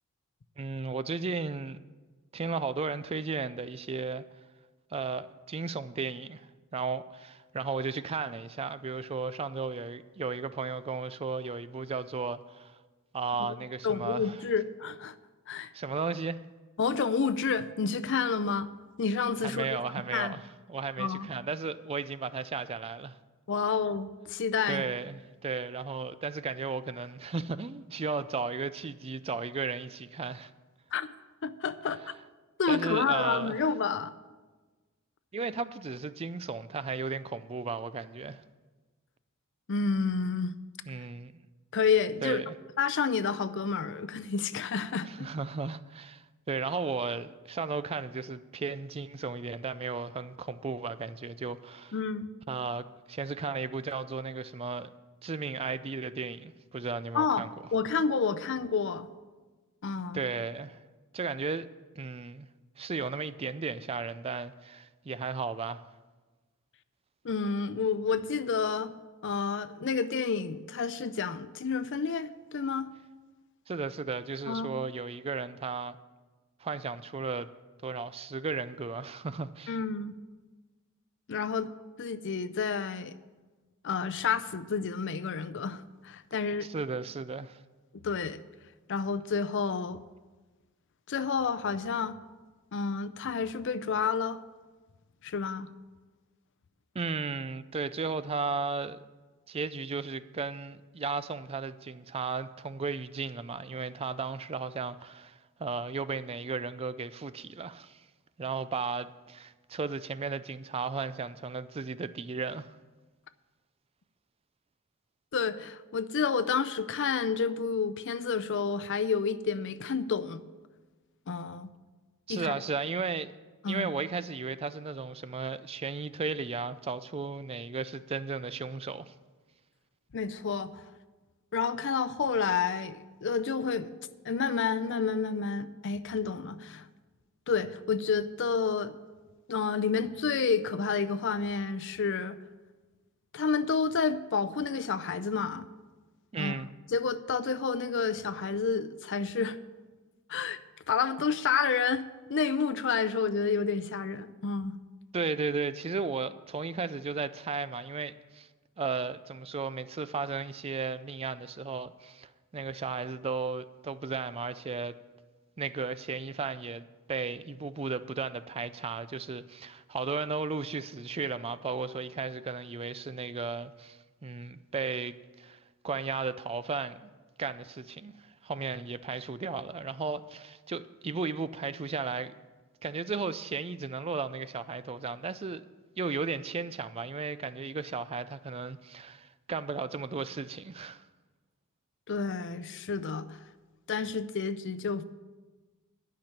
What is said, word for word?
嗯，我最近听了好多人推荐的一些呃惊悚电影，然后然后我就去看了一下，比如说上周有一有一个朋友跟我说有一部叫做啊、那个什种么物质，什么东西，某种物质，你去看了吗？你上次说要还没有还没有，去看，我还没去哦，看，但是我已经把它下下来了。哇哦，期待。对对，然后但是感觉我可能需要找一个契机，找一个人一起看，这么但是可怕吗？没呃，有吧？因为它不只是惊悚，它还有点恐怖吧，我感觉。嗯，嗯，可以，就对，拉上你的好哥们儿跟你一起看。对，然后我上周看的就是偏惊悚一点，但没有很恐怖吧，感觉就嗯，啊、先是看了一部叫做那个什么《致命 I D》的电影，不知道你有没有看哦，过？我看过，我看过。嗯，对，就感觉嗯是有那么一点点吓人，但也还好吧。嗯，我我记得，呃，那个电影它是讲精神分裂，对吗？是的，是的，就是说嗯有一个人他幻想出了多少十个人格，嗯。然后自己在呃杀死自己的每一个人格，但是是的，是的，对，然后最后最后好像嗯他还是被抓了，是吧？嗯，对，最后他结局就是跟押送他的警察同归于尽了嘛，因为他当时好像呃又被哪一个人格给附体了，然后把车子前面的警察幻想成了自己的敌人。对，我记得我当时看这部片子的时候还有一点没看懂，嗯，一开是啊，是啊，因为因为我一嗯开始以为他是那种什么悬疑推理啊，找出哪一个是真正的凶手。没错，然后看到后来，呃，就会哎慢慢慢慢慢慢哎看懂了。对，我觉得，呃，里面最可怕的一个画面是，他们都在保护那个小孩子嘛，嗯，嗯，结果到最后那个小孩子才是把他们都杀了人。内幕出来的时候，我觉得有点吓人。嗯对对对，其实我从一开始就在猜嘛，因为呃怎么说，每次发生一些命案的时候，那个小孩子都都不在嘛，而且那个嫌疑犯也被一步步的不断的排查，就是好多人都陆续死去了嘛，包括说一开始可能以为是那个嗯被关押的逃犯干的事情，后面也排除掉了，然后就一步一步排除下来，感觉最后嫌疑只能落到那个小孩头上，但是又有点牵强吧，因为感觉一个小孩他可能干不了这么多事情。对，是的，但是结局就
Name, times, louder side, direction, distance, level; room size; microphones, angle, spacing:
voice 1, 0.6-1.8 2.3-4.2 4.9-12.8 13.1-14.4 15.7-16.4 19.4-23.2 24.7-30.5 32.0-32.1 32.7-33.6 35.3-38.4 40.9-41.4 42.2-42.6 45.0-51.9 52.5-54.9 55.2-57.5 60.1-60.8 61.1-61.7 62.0-62.5 62.8-65.9 73.7-76.0 76.6-77.5 77.8-79.8 86.6-87.6 96.9-99.0 99.5-108.0 108.4-112.7 122.3-123.3 123.7-129.1 146.3-146.7 155.1-158.5 158.8-165.0 165.6-175.6 175.8-177.0 177.4-182.3 182.8-185.6 186.0-191.1, right 4 dB, 25° right, 0.4 m, -35 dB
voice 2, 13.8-15.1 15.5-15.7 16.8-18.7 19.0-19.6 20.1-20.3 21.0-21.3 23.5-24.8 30.9-31.1 31.4-32.0 32.6-34.1 39.7-40.5 41.7-42.4 42.8-45.3 51.9-52.3 57.1-57.5 57.7-59.1 59.8-60.2 67.2-68.9 69.2-72.9 74.5-74.7 79.7-80.1 81.3-81.7 82.0-83.2 83.8-86.7 88.0-88.4 88.9-90.0 91.1-92.2 92.7-94.4 95.2-95.7 115.3-120.4 121.3-121.7 122.3-122.5 123.6-123.9 130.1-130.8 131.5-133.9 134.2-136.8 137.5-139.0 139.5-142.4 143.3-145.6 146.4-146.5 146.9-149.6 150.3-150.6 150.9-154.8 192.1-193.4 193.9-195.0, left 5 dB, 60° left, 0.5 m, -30 dB
11.5 x 5.9 x 8.7 m
head